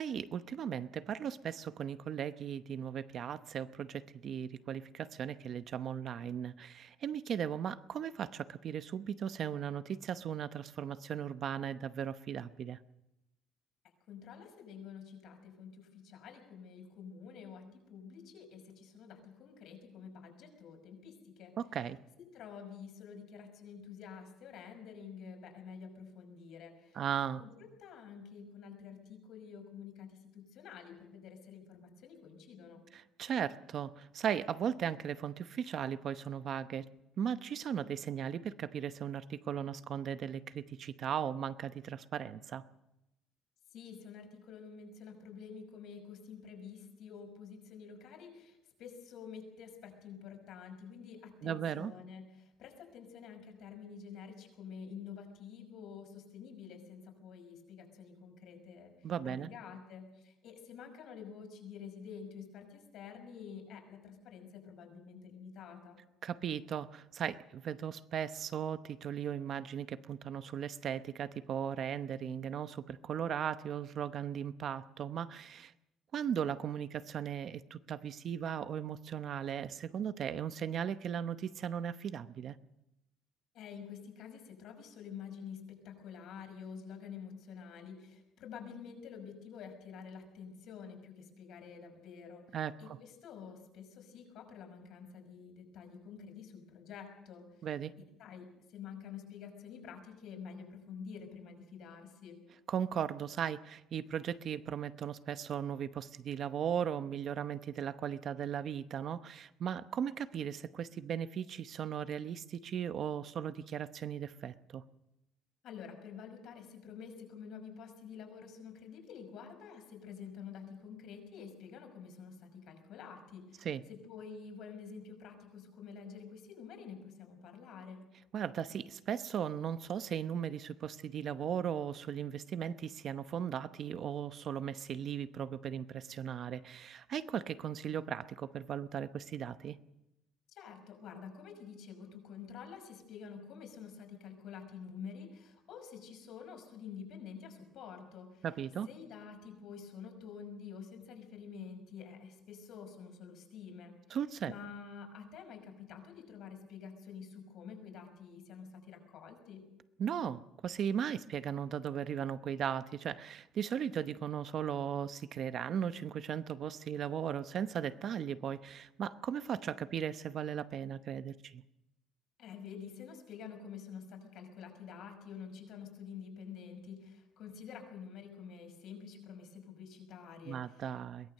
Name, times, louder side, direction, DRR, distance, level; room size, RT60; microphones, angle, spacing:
voice 1, 0.0-12.8 21.6-22.0 27.0-27.4 32.9-36.9 37.2-42.6 51.4-51.9 59.0-59.5 66.2-75.7 76.1-82.6 92.5-93.0 97.6-97.9 102.7-114.8 123.6-123.8 128.3-139.8 148.4-148.9 154.1-154.5 160.0-171.6 180.5-181.3, right 8 dB, 50° right, 12 dB, 0.8 m, -37 dB
voice 2, 14.1-21.6 22.2-27.0 27.4-32.8 43.7-66.0 83.5-97.7 98.0-102.4 115.6-128.0 140.5-148.5 148.9-154.0 154.5-159.6 172.4-180.9, left 6 dB, 65° left, 4 dB, 5.8 m, -49 dB
22.5 x 17.5 x 6.6 m, 0.89 s
cardioid pair, 140°, 0 cm